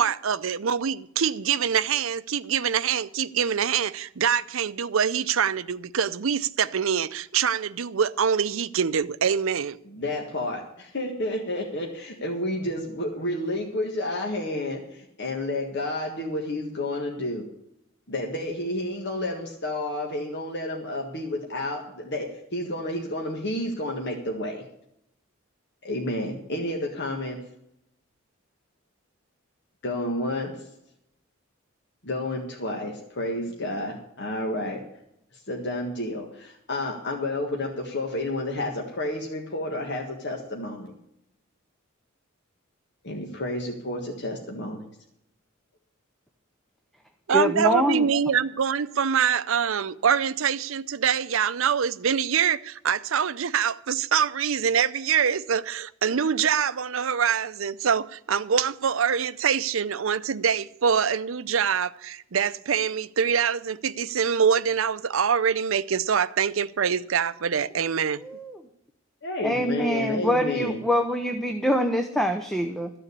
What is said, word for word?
of it. When we keep giving the hand, keep giving the hand, keep giving the hand, God can't do what He trying to do because we stepping in, trying to do what only He can do. Amen. That part. And we just relinquish our hand and let God do what He's going to do. That they, he, he ain't gonna let them starve. He ain't gonna let them uh, be without. That he's gonna he's gonna he's gonna make the way. Amen. Any other comments? Going once, going twice. Praise God. All right, it's a done deal. Uh, I'm going to open up the floor for anyone that has a praise report or has a testimony. Any praise reports or testimonies? Um, that would be me. I'm going for my um, orientation today. Y'all know it's been a year. I told y'all for some reason every year it's a, a new job on the horizon. So I'm going for orientation on today for a new job that's paying me three dollars and fifty cents more than I was already making. So I thank and praise God for that. Amen. Amen. Amen. What do you? What will you be doing this time, Sheila?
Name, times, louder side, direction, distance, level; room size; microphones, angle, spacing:
voice 1, 0.0-9.8 47.3-68.2, right 7 dB, 70° right, 0.6 m, -24 dB
voice 2, 9.9-17.5 18.1-24.6 25.8-27.4 29.8-30.5 32.0-34.8 35.5-40.9 43.0-44.9 69.2-70.8, left 1 dB, 55° left, 1.7 m, -30 dB
voice 3, 47.3-48.0 67.9-68.6 69.4-72.9, equal, ahead, 0.7 m, -25 dB
14.0 x 7.0 x 8.4 m
head